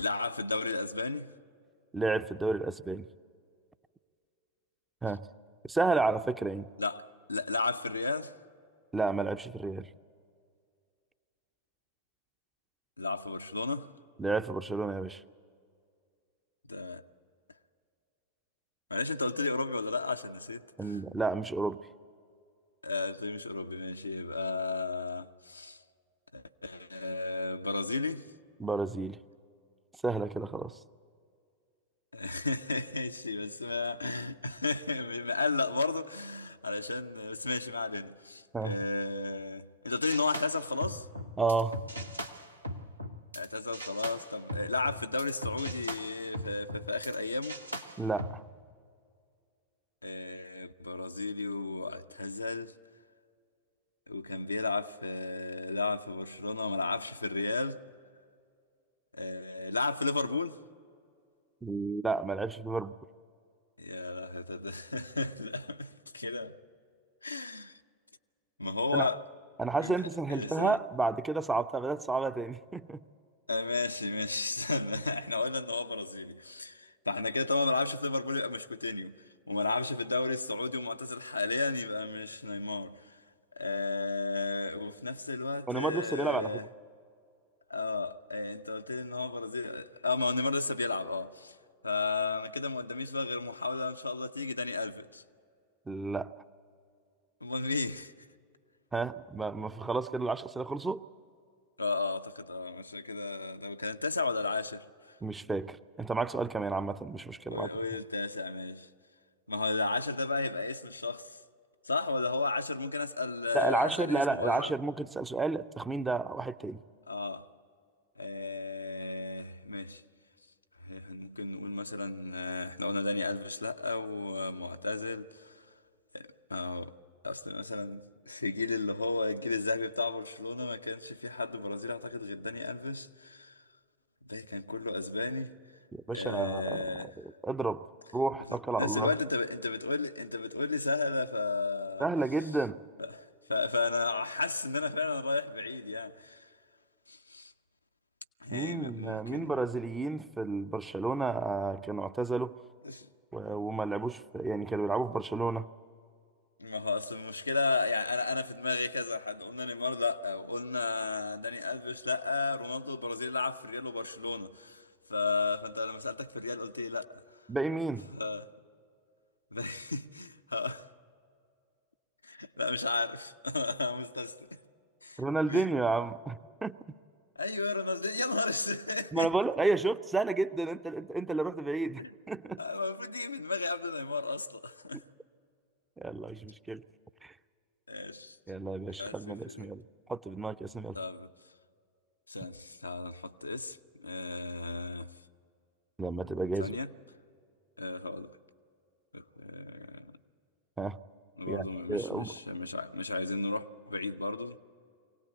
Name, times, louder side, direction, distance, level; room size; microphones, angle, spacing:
voice 1, 0.0-1.3 6.8-8.3 13.0-13.9 16.7-17.0 18.9-21.0 22.8-25.8 26.3-28.3 32.1-41.1 43.3-47.6 50.0-52.7 54.1-57.8 59.1-60.6 63.8-66.6 67.2-67.8 68.6-69.2 69.8-69.9 70.3-70.8 73.5-79.2 79.5-83.2 83.6-86.6 87.7-91.6 91.8-95.2 97.4-98.1 101.8-104.9 107.5-108.9 109.5-111.4 111.9-114.7 117.1-117.5 118.2-120.0 120.8-125.6 126.1-126.9 127.2-133.5 134.3-135.5 136.1-137.1 138.5-142.1 143.0-146.5 147.1-147.5 148.4-149.6 152.8-153.1 156.6-167.2 168.1-168.5 169.5-170.9 172.2-174.6 175.0-175.7 177.4-179.3 182.0-182.1 182.6-185.0 187.9-188.4 189.0-189.6 190.9-191.3 192.3-195.1 196.6-196.9 197.8-198.4 199.1-200.2 201.4-204.6, left 3 dB, 80° left, 0.5 m, -33 dB
voice 2, 1.9-3.1 5.0-5.3 5.6-6.7 8.9-9.9 14.2-15.2 20.8-21.8 28.6-29.2 30.0-30.7 38.5-38.8 41.4-41.8 48.0-48.4 61.6-62.9 68.9-69.1 69.6-73.0 85.7-86.5 95.9-96.3 98.9-101.0 105.2-107.7 113.5-116.8 136.1-137.8 138.1-139.1 142.0-142.8 148.5-152.6 153.3-155.7 167.5-168.1 175.2-176.8 179.1-182.6 186.0-186.8 187.2-187.3 188.5-189.8 190.1-191.0 196.0-196.8 200.8-201.0 201.5-202.3, right 3 dB, 10° right, 0.5 m, -31 dB
sound 1, 40.1-43.5 43.7-47.1 47.4-48.4, equal, 85° right, 0.8 m, -40 dB
23.5 x 17.5 x 8.2 m
figure-of-eight pair, 90°, 0 cm